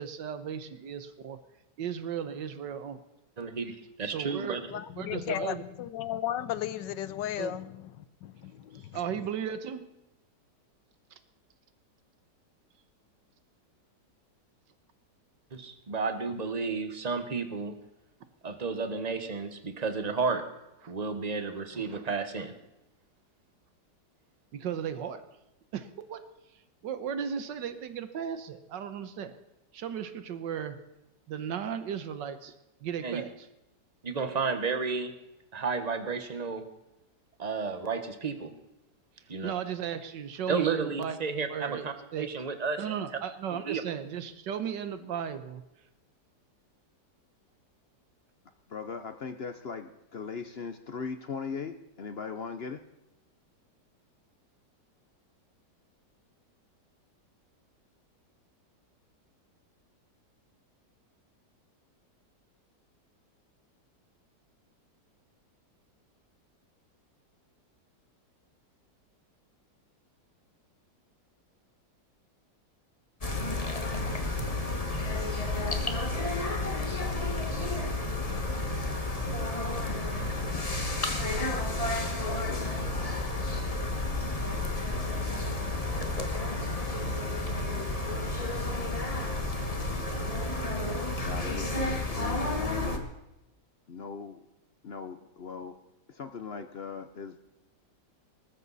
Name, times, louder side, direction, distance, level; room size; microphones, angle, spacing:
voice 1, 0.0-1.4 1.8-3.0 4.0-4.6 5.0-5.6 7.4-7.5 8.7-9.8 20.8-20.9 21.7-22.0 24.5-25.2 25.7-26.2 26.8-29.3 29.7-30.8 31.3-32.5 32.8-33.5 39.4-41.2 41.5-42.3 42.8-45.6, right 8 dB, 85° right, 1.6 m, -36 dB
voice 2, 3.4-4.6 15.5-17.7 18.4-20.4 20.9-22.5 33.0-33.2 34.0-35.1 35.5-36.6 37.4-38.5 39.3-39.5 40.5-43.0 43.6-43.8, right 5 dB, 25° right, 1.1 m, -32 dB
voice 3, 4.7-9.3, left 11 dB, 85° left, 1.4 m, -35 dB
voice 4, 48.7-52.8 91.2-93.1 93.9-94.4 94.8-95.8 96.1-97.4, left 5 dB, 50° left, 0.7 m, -39 dB
sound 1, 73.2-93.0, left 2 dB, 20° left, 1.3 m, -31 dB
20.0 x 13.5 x 4.1 m
omnidirectional pair, 1.9 m